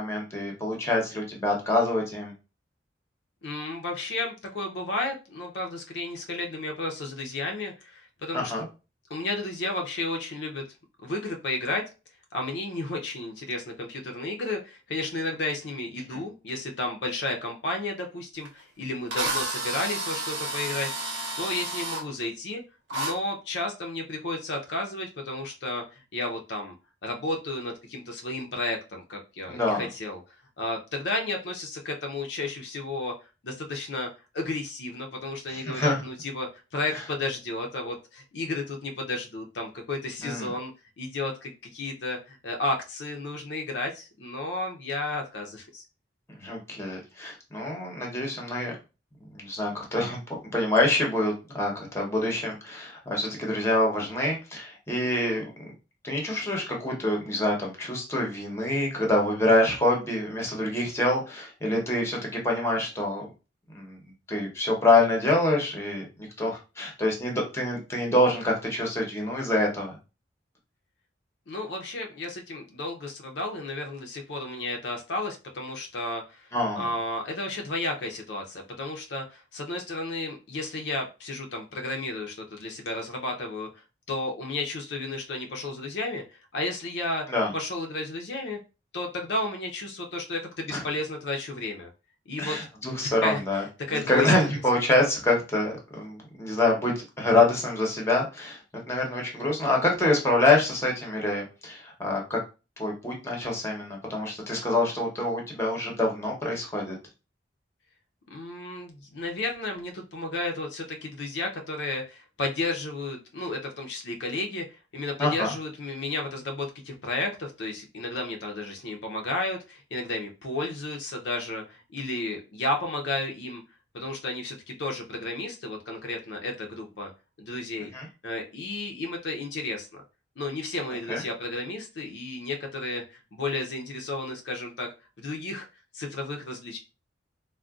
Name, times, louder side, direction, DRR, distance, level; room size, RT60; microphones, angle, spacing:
voice 1, 0.0-2.3 8.3-8.6 16.1-16.2 29.5-29.8 35.5-36.0 40.2-40.5 46.4-48.7 49.3-50.2 50.5-55.7 56.0-62.2 62.4-63.3 63.7-64.0 64.3-66.1 66.4-70.0 76.5-76.8 87.3-87.5 90.7-90.8 92.4-93.6 93.9-98.6 98.9-102.4 102.8-107.0 115.2-115.5 127.9-128.1 131.1-131.2, left 2 dB, 15° left, 0 dB, 0.8 m, -26 dB
voice 2, 3.4-8.6 9.1-10.6 11.0-11.8 12.3-22.6 22.9-26.7 27.0-33.1 33.4-34.1 34.3-40.7 41.0-45.8 71.5-87.3 87.5-88.6 88.9-91.9 92.3-92.6 93.0-94.3 108.3-123.6 123.9-127.1 127.4-130.0 130.4-134.9 135.2-135.7 135.9-136.8, left 2 dB, 70° left, 2 dB, 0.5 m, -33 dB
Drill, 18.5-18.6 19.1-22.0 22.9-23.1, right 2 dB, 85° right, 0.7 m, -31 dB
3.7 x 2.1 x 2.3 m, 0.30 s
head